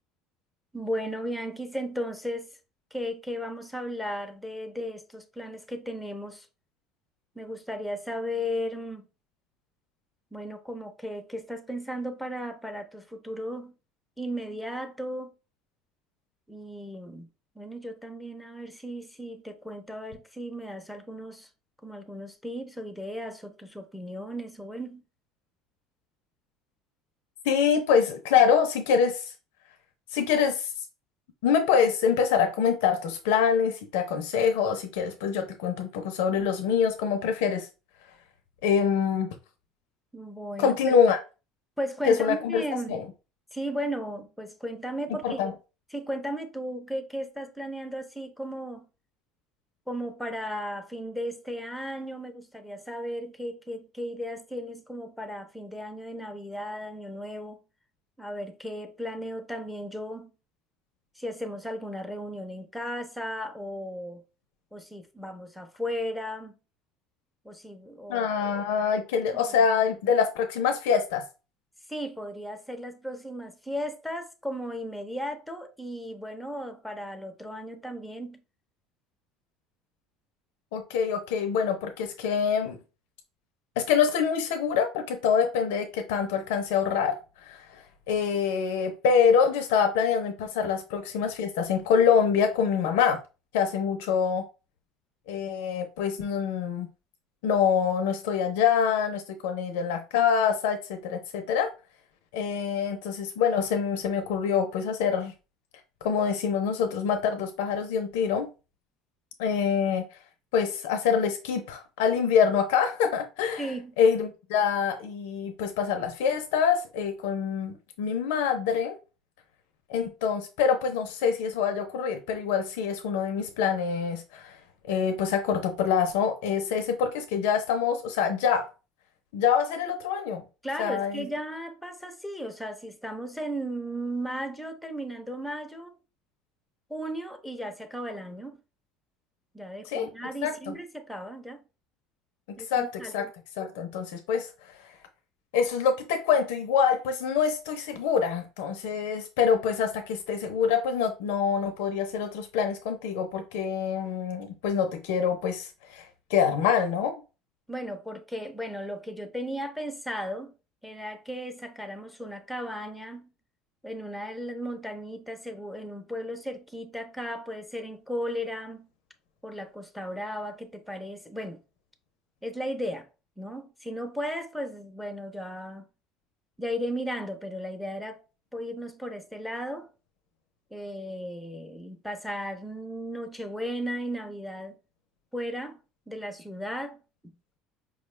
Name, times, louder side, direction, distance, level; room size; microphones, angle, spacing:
voice 1, 0.7-2.5 2.9-6.5 7.4-9.1 10.3-13.7 14.2-15.3 16.5-17.3 17.6-21.5 21.8-25.0 40.1-40.8 41.8-43.0 43.5-45.4 45.9-48.9 49.9-57.6 58.2-60.3 61.2-64.2 64.7-66.5 67.4-68.3 69.2-69.6 71.9-78.4 90.6-90.7 113.6-113.9 130.6-135.9 136.9-138.6 139.5-141.6 142.6-143.1 157.7-160.5 160.8-163.3 163.8-168.9 169.4-171.6 172.4-173.1 173.4-175.9 176.6-178.2 178.5-179.9 180.7-184.8 185.3-185.8 186.1-187.0, equal, ahead, 0.6 m, -35 dB
voice 2, 27.4-29.3 30.1-30.7 31.4-37.7 38.6-39.3 40.6-41.2 42.1-43.0 45.2-45.5 68.1-71.2 80.7-82.8 83.8-93.2 93.5-94.5 95.3-96.9 97.4-101.7 102.3-105.3 106.0-108.5 109.4-110.0 110.5-113.7 114.0-119.0 119.9-124.6 124.9-128.7 129.3-130.4 130.8-131.3 139.9-140.1 140.4-140.7 142.7-143.2 143.6-144.9 145.5-157.2, left 7 dB, 90° left, 0.6 m, -25 dB
4.9 x 2.3 x 3.2 m
cardioid pair, 125°, 0 cm